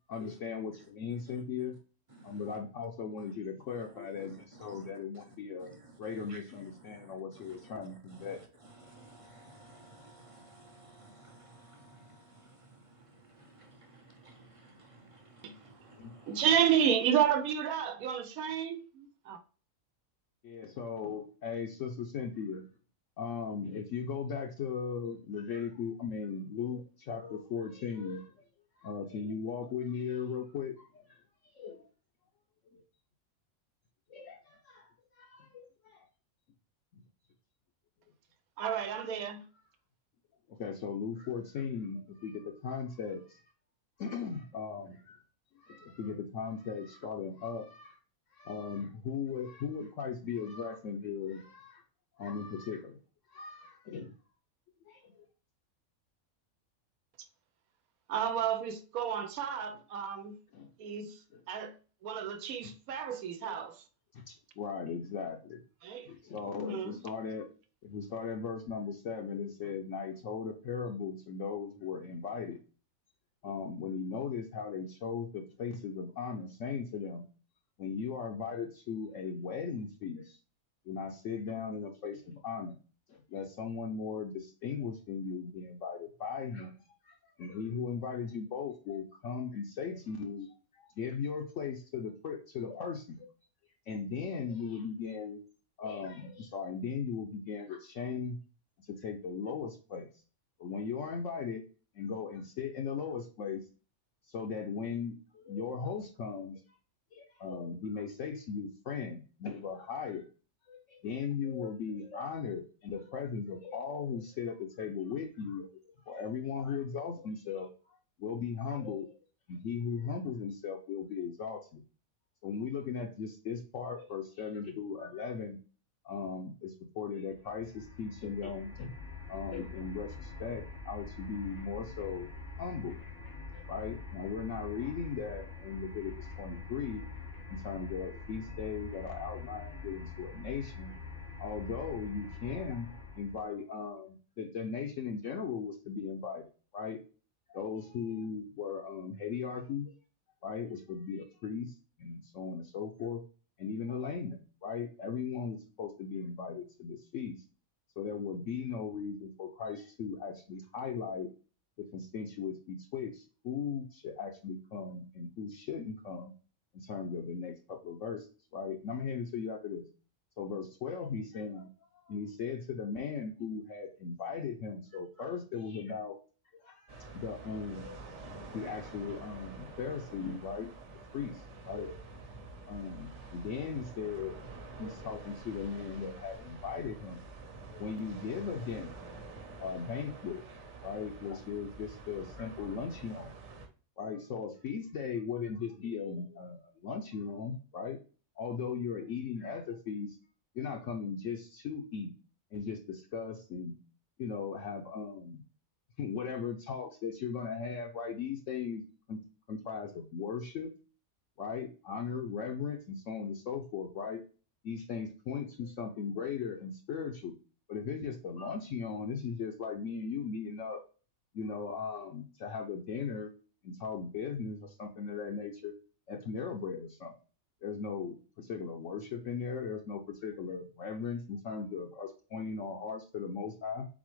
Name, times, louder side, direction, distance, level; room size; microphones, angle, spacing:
voice 1, 0.1-1.7 2.2-8.4 16.0-16.1 20.4-22.6 23.2-28.3 28.8-31.2 31.5-31.8 32.7-32.8 34.1-34.9 35.2-36.1 36.9-37.0 40.5-43.4 44.0-45.2 45.5-48.0 48.3-51.8 52.2-53.0 53.3-54.1 54.9-55.2 60.5-60.7 61.3-61.4 62.6-62.7 63.4-63.6 64.1-65.6 66.1-67.5 67.8-72.6 73.4-77.2 77.8-80.4 80.9-82.8 83.1-86.7 87.1-90.5 90.7-93.3 93.9-95.4 95.8-98.4 98.8-100.1 100.6-101.6 101.9-103.6 104.3-106.6 107.1-110.3 110.7-115.7 116.1-117.7 118.2-119.1 119.5-121.8 122.4-125.6 126.0-128.9 129.3-132.3 132.6-133.0 133.5-137.0 137.5-140.9 141.4-147.0 147.5-149.9 150.4-153.2 153.6-157.4 158.0-161.3 161.8-166.3 166.7-168.3 168.5-169.8 170.4-171.7 171.9-176.2 176.5-180.7 181.1-182.2 182.7-184.3 184.8-187.2 187.7-188.9 189.6-190.4 190.8-193.3 194.0-198.0 198.4-200.2 200.5-202.1 202.5-203.7 204.2-205.4 206.0-208.8 209.1-209.2 209.5-210.7 211.4-214.2 214.6-217.3 217.7-220.8 221.3-223.3 223.6-225.7 226.1-227.1 227.6-233.9, left 6 dB, 65° left, 0.9 m, -38 dB
voice 2, 2.1-2.6 3.2-3.3 3.7-16.5, right 2 dB, 35° right, 0.6 m, -56 dB
voice 3, 16.3-19.4 38.6-39.4 58.1-60.4 60.8-61.2 61.5-61.8 62.0-63.8 65.8-66.1 66.5-67.0, right 9 dB, 85° right, 1.1 m, -31 dB
sound 1, 127.3-143.5, left 4 dB, 85° left, 1.4 m, -45 dB
sound 2, 176.9-193.7, right 3 dB, 60° right, 1.1 m, -48 dB
4.1 x 4.1 x 3.0 m
omnidirectional pair, 1.5 m